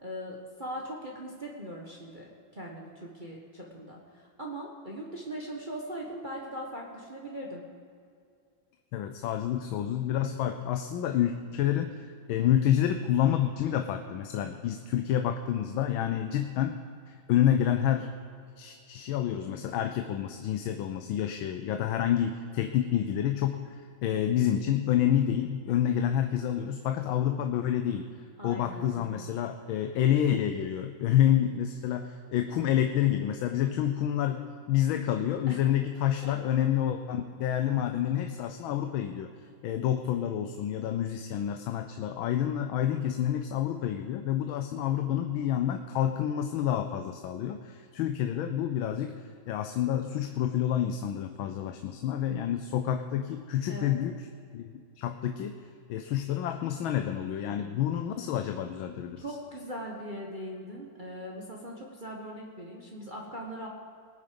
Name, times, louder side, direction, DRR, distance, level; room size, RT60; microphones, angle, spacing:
voice 1, 0.0-7.6 28.4-29.1 35.5-35.6 36.2-36.3 53.7-53.9 59.2-63.7, equal, 25° right, -2 dB, 1.4 m, -40 dB
voice 2, 8.9-16.8 17.1-18.1 18.6-28.1 28.4-39.3 39.6-54.2 54.5-55.6 55.9-59.2, left 10 dB, 85° left, 6 dB, 1.5 m, -28 dB
20.0 x 9.2 x 5.2 m, 2.3 s
omnidirectional pair, 2.2 m